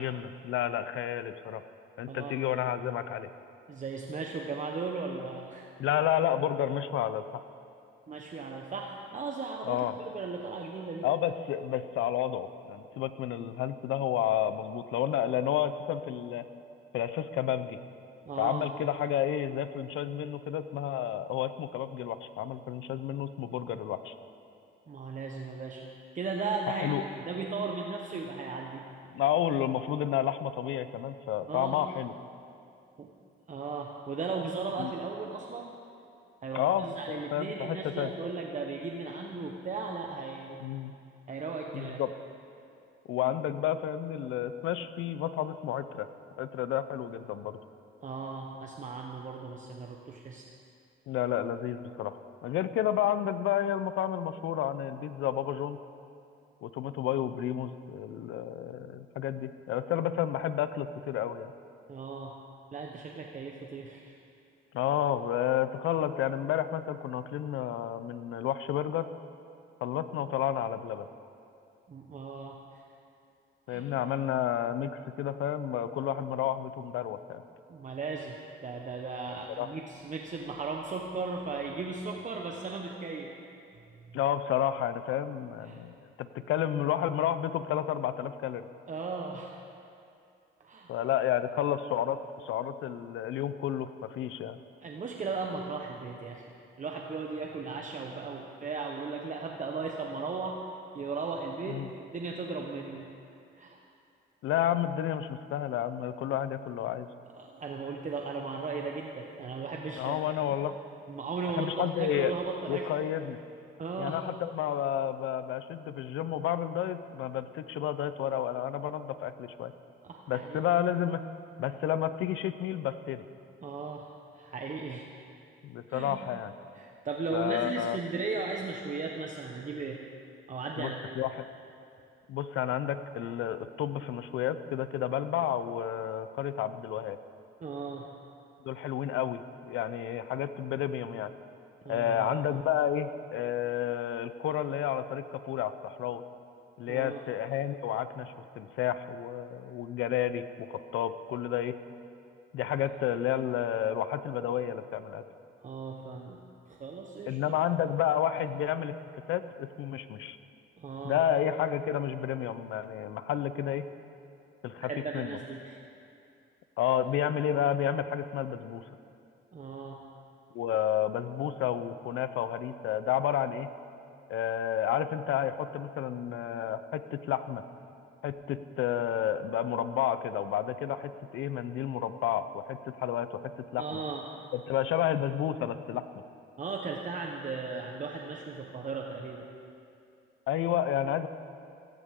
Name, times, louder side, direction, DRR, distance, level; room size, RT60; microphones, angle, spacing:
voice 1, 0.0-1.6 2.0-3.3 5.8-7.4 9.6-9.9 11.0-16.5 16.9-17.8 18.4-24.1 26.8-27.0 29.1-32.1 34.8-34.9 36.5-38.1 40.6-40.9 41.7-42.1 43.1-46.1 46.4-47.6 51.1-55.8 56.6-61.5 64.7-69.1 69.8-71.1 73.7-74.9 75.2-77.4 79.6-79.7 84.1-85.9 86.2-88.7 90.9-94.6 101.7-101.9 104.4-107.1 110.0-110.7 111.6-112.3 112.7-113.4 114.0-119.7 120.3-121.2 121.6-123.2 125.6-126.5 127.3-128.0 130.8-131.5 132.3-137.2 138.6-141.3 141.9-146.2 146.8-151.8 152.5-155.2 157.3-158.9 159.3-160.4 161.0-163.9 164.6-165.4 166.8-168.8 170.5-173.7 174.3-177.6 178.2-184.0 184.5-186.1 190.5-191.3, left 11 dB, 85° left, 13 dB, 0.7 m, -31 dB
voice 2, 2.1-2.4 3.7-5.7 8.1-11.1 18.2-18.7 24.9-25.9 26.1-28.8 31.5-31.8 33.0-33.1 33.5-35.7 36.4-40.6 41.3-42.0 48.0-50.4 61.9-62.4 62.7-64.2 71.9-72.8 73.7-73.8 77.7-83.3 84.1-84.2 85.6-85.8 88.9-89.6 90.6-91.0 94.8-96.4 96.8-100.6 100.9-103.1 103.5-103.8 107.3-110.6 111.1-112.9 113.8-114.2 120.0-120.6 123.6-125.2 125.9-126.2 126.7-130.0 130.5-131.2 137.6-138.1 141.8-142.3 146.9-147.2 152.8-152.9 155.6-157.4 160.8-161.2 164.8-165.8 169.5-170.0 183.8-184.3 186.6-189.5, right 4 dB, 40° right, 1 dB, 1.2 m, -37 dB
18.0 x 16.0 x 3.8 m, 2.5 s
cardioid pair, 90°, 20 cm